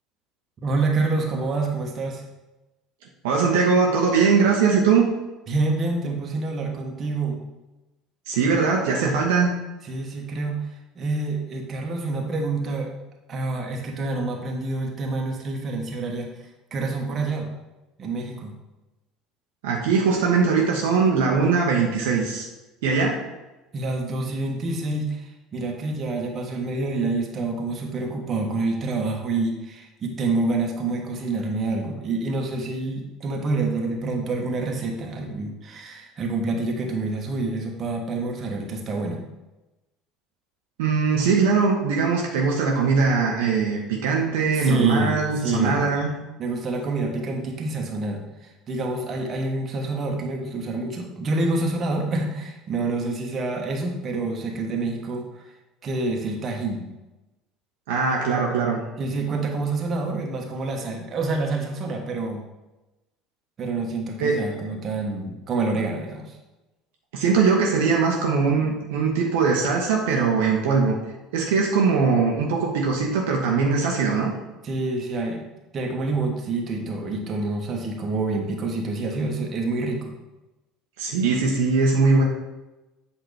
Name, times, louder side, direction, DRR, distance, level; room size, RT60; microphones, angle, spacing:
voice 1, 0.6-2.2 5.5-7.4 9.8-12.9 13.3-16.3 16.7-17.5 18.0-18.5 23.7-39.2 44.5-45.9 46.4-55.4 55.8-56.9 59.0-62.4 63.6-66.4 74.6-75.4 75.7-80.1, right 3 dB, 35° right, 1 dB, 1.1 m, -27 dB
voice 2, 3.2-5.0 8.3-9.5 19.6-22.5 22.8-23.2 40.8-46.1 57.9-58.8 64.2-64.4 67.1-71.0 71.3-74.3 81.0-82.2, right 5 dB, 65° right, -1 dB, 0.9 m, -21 dB
7.9 x 2.9 x 4.8 m, 1.0 s
figure-of-eight pair, 65°, 0 cm